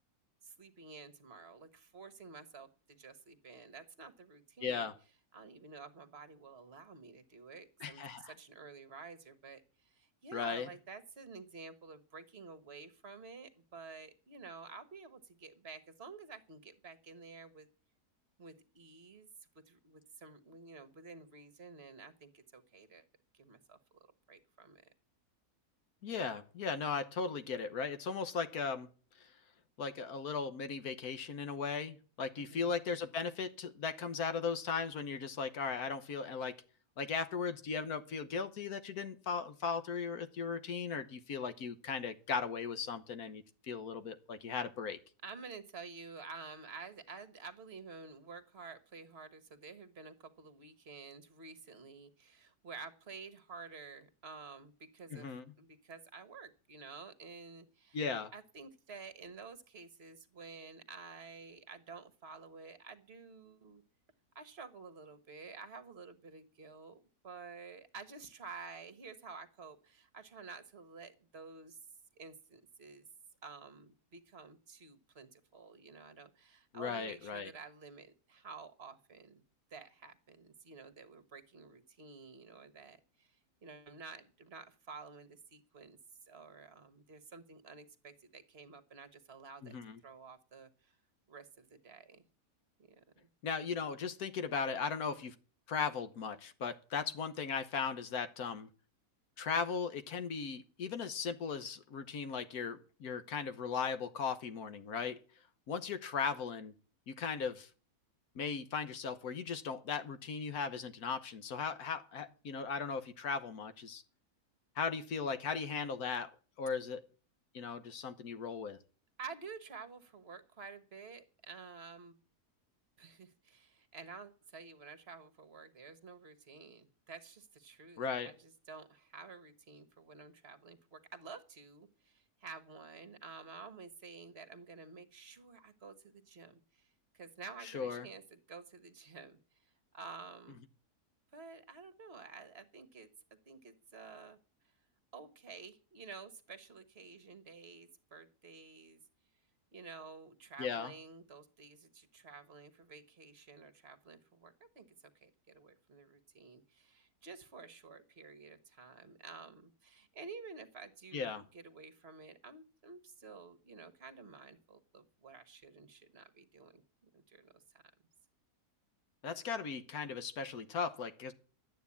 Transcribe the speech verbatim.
sleeping in tomorrow, like forcing myself to just sleep in. That's not the routine. Yeah. I don't even know if my body will allow me to do it because I'm such an early riser. But yeah, Right. like that's an example of breaking away from it. But you know, I'll be able to get back as long as I can get back in there with with ease, with with some you know within reason. And I think it's okay to give myself a little break from it. Yeah, yeah, no, I totally get it, right? It's almost like, um, like a a little mini vacation in a way. Like, do you feel like there's a benefit to that comes out of those times when you're just like, "Alright, I don't feel," and like like afterwards, do you ever no feel guilty that you didn't follow follow through your with your routine, or do you feel like you kinda got away with something and you feel a little bit like you had a break? I'm gonna tell you, um, I, I I believe in work hard, play harder. So there have been a couple of weekends recently where I played harder um, because of Mhm. because I work, you know, and Yeah. I think that in those cases when I I don't follow it, I do I struggle a little bit. I have a little bit of guilt, but I just try. Here's how I cope. I try not to let those instances um become too plentiful. You know, I don't I want to Right, make sure right. that I limit how often that happens, you know, that we're breaking a routine or that you know, I'm not I'm not following the sequence or um, there's something unexpected that came up and I just allowed that to Mhm. throw off the rest of the day. Yeah. Now, you know, just thinking about it, I don't know if you've traveled much, but that's one thing I found is that, um travel, it can be even as simple as routine like your your kind of reliable coffee morning, right? Once you're traveling, you kind of may find yourself where you just don't that routine you have isn't an option. So how how, ho you know, I don't know if you travel much, is how do you feel like how do you handle that? Or is it, you know, just something you roll with? I do travel for work quite a bit. Um, and I'll tell you, when I travel for work, there's no routine. That's just the truth. I Right. just don't have a routine for when I'm traveling for work. I'd love to have one. Um, I'm always saying that I'm going to make sure I go to the gym because now I get a Sure. chance to go to the gym. Um, Mhm. but I don't know. I, I think it's, I think it's, uh, okay, you know, special occasion days, birthdays, you know, Yeah. traveling, those days that you're traveling for vacation or traveling for work, I think it's okay to get away from the routine just for a short period of time. Um, and even if I do Yeah. get away from it, I'm I'm still, you know, kind of mindful of what I should and should not be doing, you know, during those times. That's gotta be kind of especially tough, like,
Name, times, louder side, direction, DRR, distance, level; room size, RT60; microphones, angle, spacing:
voice 1, 0.4-4.9 5.3-17.7 18.4-19.3 19.7-23.0 23.3-23.8 24.3-24.9 32.4-32.7 45.2-58.0 58.3-63.8 64.3-71.8 72.2-73.0 73.4-79.4 79.7-86.0 86.3-89.8 90.0-91.0 91.3-92.2 93.2-93.3 119.2-122.2 123.0-136.9 137.1-139.4 139.9-140.6 141.3-143.1 143.5-144.4 145.1-149.0 149.7-154.9 155.2-166.8 167.1-167.8, right 4 dB, 45° right, 10 dB, 1.5 m, -51 dB
voice 2, 4.6-4.9 7.8-8.3 10.3-10.7 26.0-28.9 29.2-29.3 29.8-36.5 37.0-45.0 55.1-55.4 57.9-58.3 76.7-77.5 89.6-90.0 93.4-95.3 95.7-98.7 99.4-105.2 105.7-106.7 107.1-107.7 108.3-114.0 114.7-117.0 117.5-118.8 128.0-128.3 137.6-138.1 150.6-150.9 161.1-161.4 169.2-171.3, left 5 dB, 75° left, 11 dB, 1.5 m, -37 dB
12.0 x 9.2 x 8.5 m, 0.38 s
omnidirectional pair, 1.6 m